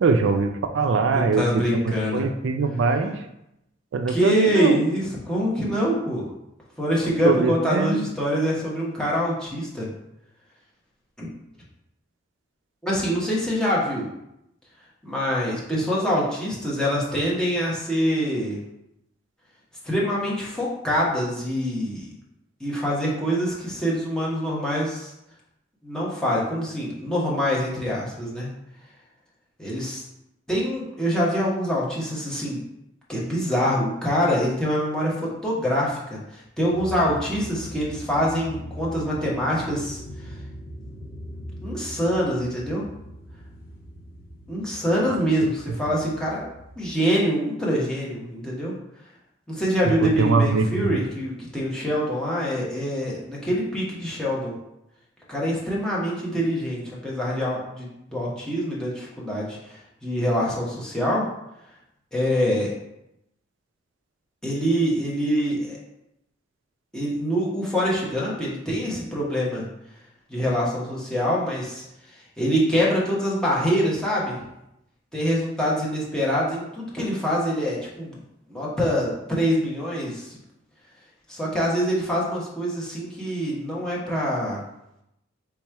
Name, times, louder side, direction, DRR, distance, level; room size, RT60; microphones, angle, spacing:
voice 1, 0.0-3.3 3.9-4.8 7.0-8.1 45.1-45.2 49.8-51.0, right 4 dB, 75° right, 6 dB, 0.4 m, -23 dB
voice 2, 1.1-2.2 4.1-6.3 6.8-9.9 11.2-11.3 12.8-14.1 15.0-18.6 19.8-22.1 22.6-25.1 25.8-28.5 29.6-30.0 30.5-32.6 33.1-40.0 40.2-40.3 41.6-42.8 44.5-46.5 46.8-48.7 49.5-54.5 55.3-61.3 62.1-62.7 64.4-65.8 66.9-69.6 70.3-71.8 72.4-74.4 75.1-78.2 78.5-80.4 81.3-84.6, equal, 5° left, -6 dB, 1.1 m, -25 dB
sound 1, 36.6-46.9, equal, 50° left, 0.9 m, -41 dB
3.6 x 3.1 x 4.6 m, 0.84 s
head